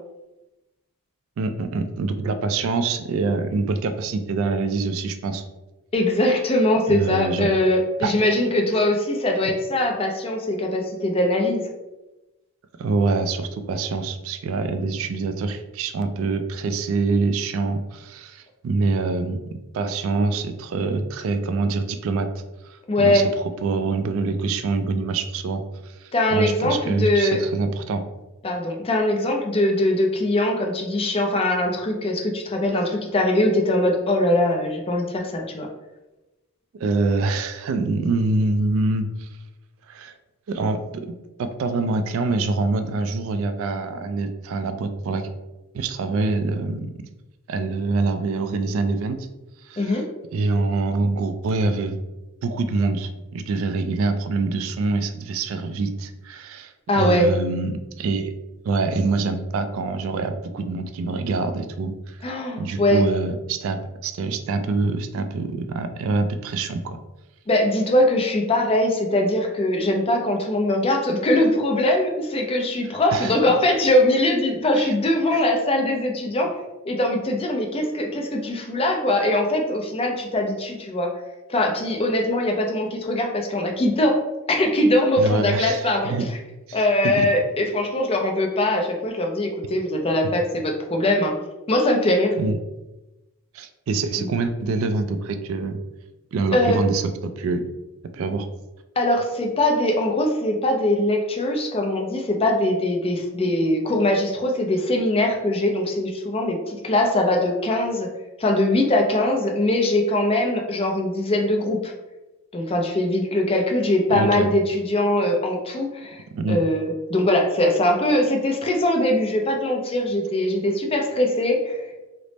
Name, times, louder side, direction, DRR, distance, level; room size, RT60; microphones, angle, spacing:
voice 1, 1.4-5.4 6.9-7.5 8.0-8.2 12.8-19.4 19.7-22.3 22.6-28.0 36.7-39.3 39.9-40.1 40.5-41.1 41.4-45.3 45.7-46.9 47.5-49.2 49.6-50.0 50.3-52.0 52.4-58.3 58.6-62.2 62.6-67.0 73.1-73.4 74.7-74.9 75.3-75.4 85.2-86.3 86.7-86.8 87.0-87.3 89.7-89.8 92.4-92.6 93.5-95.8 96.3-97.6 98.1-98.5 114.1-114.5 116.3-116.6, right 3 dB, 65° right, 9 dB, 0.3 m, -25 dB
voice 2, 5.9-11.7 22.9-23.3 26.1-27.4 28.4-35.7 49.8-50.1 56.9-57.3 62.2-63.0 67.5-76.5 76.9-81.1 81.5-84.2 84.5-86.1 86.7-91.4 91.7-92.4 94.2-94.3 96.5-96.8 99.0-108.1 108.4-111.9 112.5-116.2 116.5-122.1, left 1 dB, 25° left, 2 dB, 0.4 m, -21 dB
3.3 x 2.0 x 3.9 m, 1.0 s
head